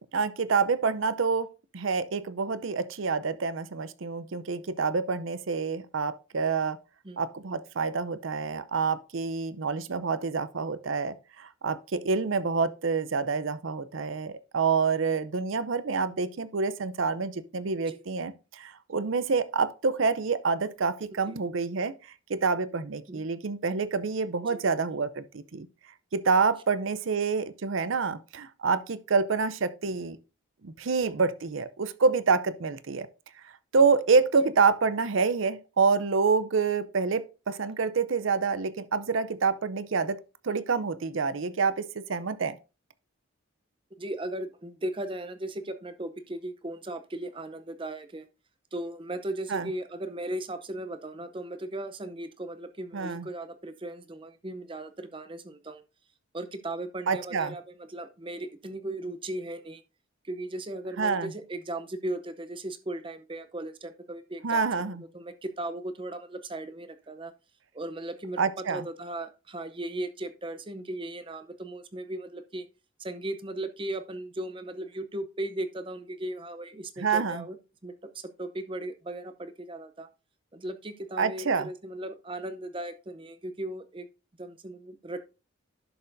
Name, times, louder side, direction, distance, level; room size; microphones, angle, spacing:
voice 1, 0.1-1.5 1.7-6.8 7.2-21.9 22.3-25.7 26.1-30.2 30.6-33.1 33.7-40.2 40.4-42.6 49.5-49.7 52.9-53.3 57.1-57.5 61.0-61.3 64.4-65.0 68.4-68.9 77.0-77.4 81.2-81.7, right 4 dB, 65° right, 0.6 m, -27 dB
voice 2, 44.0-48.2 48.7-55.8 56.3-59.8 60.2-64.6 65.1-67.3 67.7-68.4 68.7-72.7 73.0-77.6 77.8-80.1 80.5-84.1 84.4-85.2, right 1 dB, 25° right, 0.6 m, -37 dB
11.0 x 6.6 x 2.6 m
head